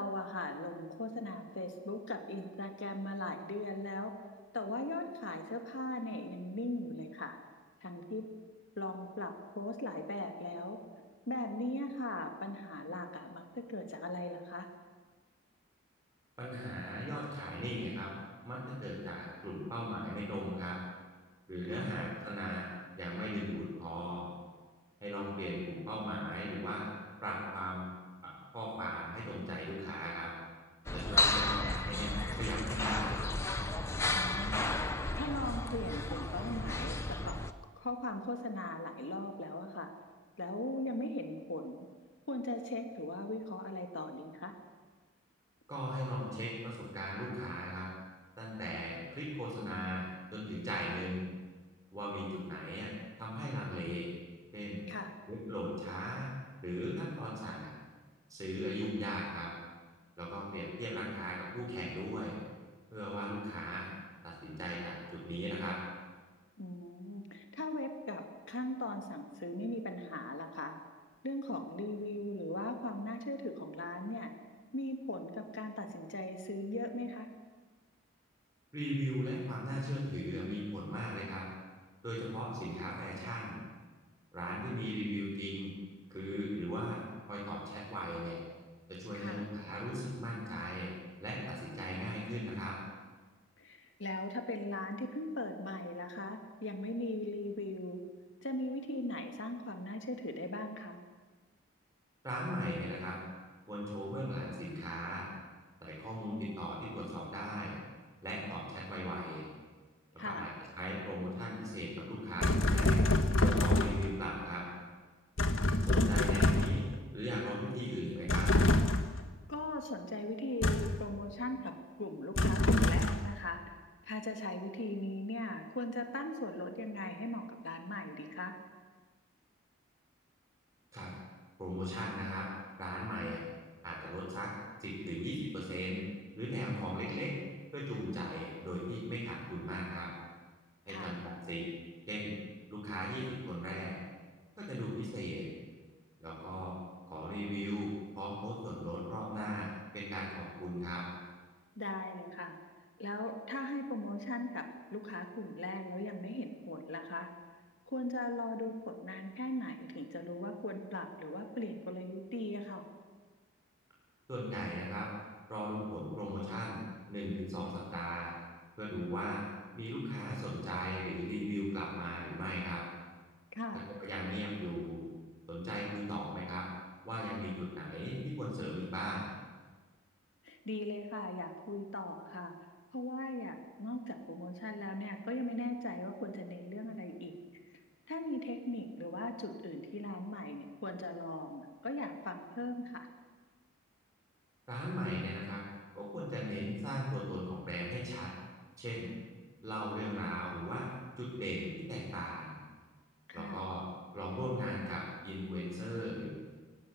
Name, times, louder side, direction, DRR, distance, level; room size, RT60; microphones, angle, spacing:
voice 1, 0.0-4.1 4.5-7.4 7.8-8.3 8.8-10.8 11.3-14.7 21.7-21.9 34.1-34.7 35.1-37.4 37.8-39.9 40.4-41.9 42.3-44.5 54.9-55.1 66.6-70.8 71.2-74.3 74.7-77.3 89.1-89.5 93.6-98.0 98.4-101.0 110.2-110.5 115.6-116.1 119.5-123.7 124.1-128.5 140.9-141.2 151.8-152.6 153.0-154.6 154.9-157.3 157.9-162.8 173.5-173.9 180.4-182.5 182.9-187.4 188.1-193.1 203.3-203.6, left 1 dB, 70° left, 6 dB, 2.7 m, -39 dB
voice 2, 16.4-18.1 18.4-20.8 21.5-22.7 23.0-24.2 25.0-26.9 27.2-27.9 28.2-30.3 30.9-33.2 45.7-47.9 48.4-50.0 50.3-51.2 51.9-52.9 53.2-54.1 54.5-54.8 55.3-56.3 56.6-57.7 58.3-59.5 60.2-62.4 62.9-63.9 64.2-65.8 78.7-81.4 82.0-83.6 84.3-85.7 86.1-87.0 87.3-88.4 88.9-90.9 91.2-92.7 102.2-103.2 103.7-105.2 105.8-107.8 108.2-109.4 110.2-113.0 113.4-114.6 115.8-116.8 117.1-118.5 130.9-131.1 131.6-132.4 132.8-133.4 133.8-134.5 134.8-136.1 136.4-137.3 137.7-140.1 140.9-141.6 142.1-142.3 142.7-144.0 144.6-145.5 146.2-146.8 147.1-149.7 149.9-151.0 164.3-165.1 165.5-166.8 167.1-168.3 168.8-169.4 169.7-172.8 174.0-175.0 175.5-176.6 177.0-179.3 194.7-195.6 195.9-198.3 198.8-199.1 199.6-200.9 201.2-202.5 203.3-203.8 204.1-206.3, equal, 15° right, -4 dB, 6.2 m, -39 dB
sound 1, 30.9-37.5, left 2 dB, 15° left, 0.8 m, -33 dB
sound 2, 112.4-114.2 115.4-117.0 118.3-119.2 120.6-121.0 122.4-123.3, left 1 dB, 90° left, 1.6 m, -27 dB
22.0 x 18.5 x 9.9 m, 1.3 s
head